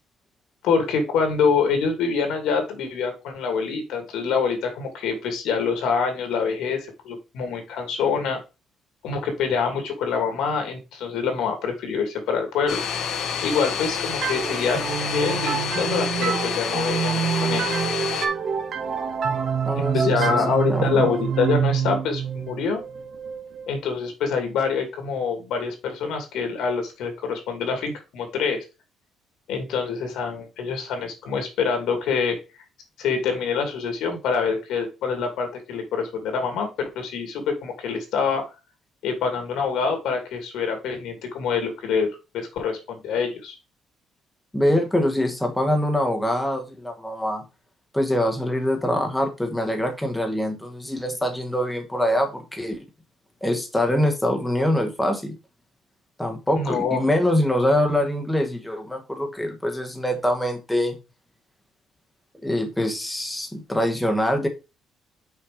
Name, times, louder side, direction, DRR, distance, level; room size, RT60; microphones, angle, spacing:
voice 1, 0.6-8.4 9.0-12.8 13.4-17.6 19.8-22.8 23.7-28.6 29.5-32.4 33.0-38.4 39.0-42.1 42.3-43.6 56.6-57.0, left 5 dB, 80° left, 5 dB, 2.4 m, -25 dB
Domestic sounds home sounds, 12.7-18.3, left 7 dB, 50° left, 1.1 m, -28 dB
sound 1, 14.2-23.7, right 7 dB, 50° right, 1.3 m, -26 dB
voice 2, 19.6-21.1 44.5-47.4 47.9-52.8 53.4-55.4 56.2-61.0 62.4-64.5, left 1 dB, 5° left, 3 dB, 1.2 m, -24 dB
5.9 x 4.5 x 5.0 m, 0.29 s
cardioid pair, 150°, 0 cm